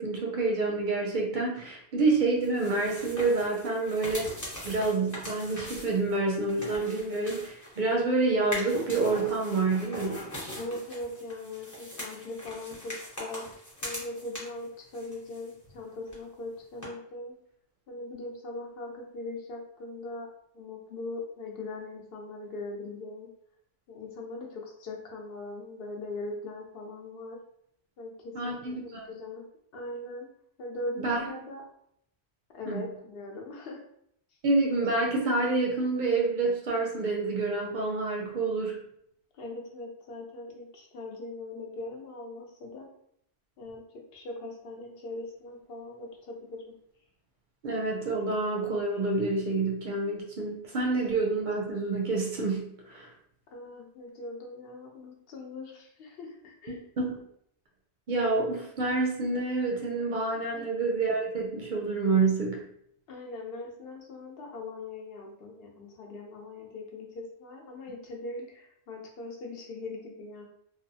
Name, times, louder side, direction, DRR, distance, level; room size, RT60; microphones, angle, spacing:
voice 1, 0.0-4.3 4.6-10.2 28.3-29.1 31.0-31.2 32.7-32.8 34.4-38.8 47.6-53.1 57.0-57.2 58.1-62.6, right 3 dB, 60° right, -1 dB, 0.6 m, -28 dB
sound 1, 2.4-7.9 8.4-14.7 14.9-16.1 16.8-16.9, left 1 dB, 20° left, 0.7 m, -41 dB
voice 2, 10.6-12.9 13.2-13.5 13.8-17.3 17.9-20.3 20.5-23.3 23.9-27.4 28.0-28.7 29.0-29.4 29.7-30.3 30.6-31.6 32.5-33.8 39.3-42.9 43.6-43.8 44.1-46.6 53.5-56.9 60.5-60.7 63.1-70.4, left 2 dB, 70° left, 0 dB, 0.8 m, -40 dB
2.8 x 2.0 x 2.6 m, 0.70 s
omnidirectional pair, 1.1 m